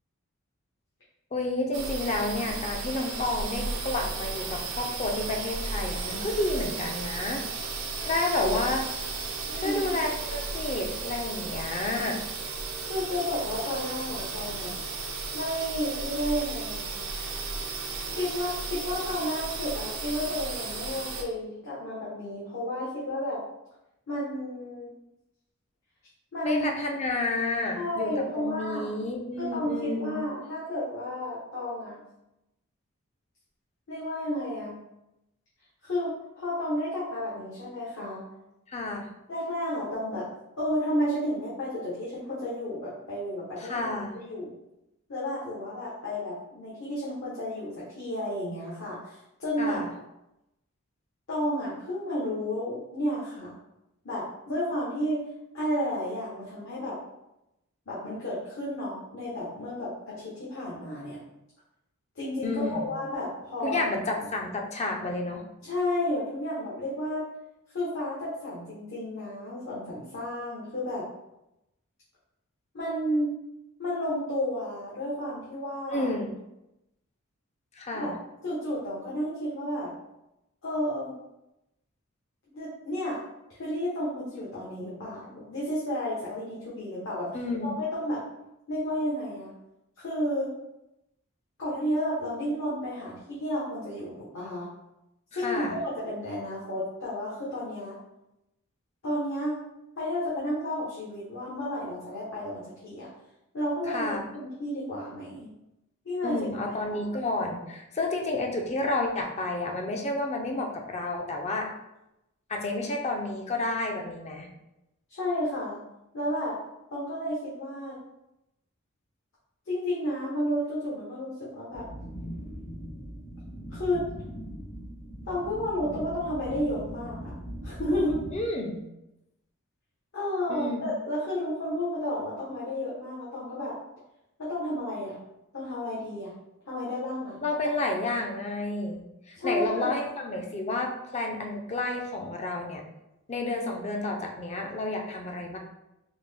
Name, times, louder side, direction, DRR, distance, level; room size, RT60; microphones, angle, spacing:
voice 1, 1.3-7.4 8.0-8.8 9.5-12.2 26.4-30.2 38.7-39.1 43.6-44.1 49.6-49.9 62.4-62.9 63.6-65.4 75.9-76.3 77.7-78.1 87.3-87.7 95.3-95.8 103.9-104.3 106.2-111.7 112.5-114.5 128.3-128.8 130.5-130.8 137.4-142.8 143.3-145.6, left 2 dB, 30° left, 2 dB, 0.4 m, -30 dB
sound 1, 1.7-21.2, right 4 dB, 70° right, 0.5 m, -34 dB
voice 2, 9.5-9.8 12.8-14.8 15.3-16.9 18.1-23.4 24.1-24.9 26.3-26.6 27.8-28.9 29.4-32.0 33.9-34.7 35.8-38.3 39.3-40.3 40.6-44.5 45.1-49.8 51.3-53.5 54.0-55.2 55.5-57.0 57.9-61.2 62.2-63.9 65.6-67.3 67.7-71.1 72.7-73.3 73.8-76.1 77.9-78.1 78.4-79.9 80.6-81.1 82.5-83.2 83.6-88.2 88.7-89.5 90.0-90.5 91.6-94.7 95.3-98.0 99.0-99.6 100.0-103.1 103.5-104.1 104.3-105.5 106.0-107.1 115.1-115.8 116.1-116.6 116.9-118.0 119.7-121.9 123.7-124.1 125.3-127.3 127.6-128.2 130.1-133.8 134.4-135.2 135.5-136.3 136.7-137.4 139.3-139.9, left 1 dB, 65° left, -7 dB, 0.9 m, -32 dB
sound 2, 121.7-128.3, equal, 80° left, 1.3 m, -40 dB
3.6 x 2.1 x 3.3 m, 0.89 s
head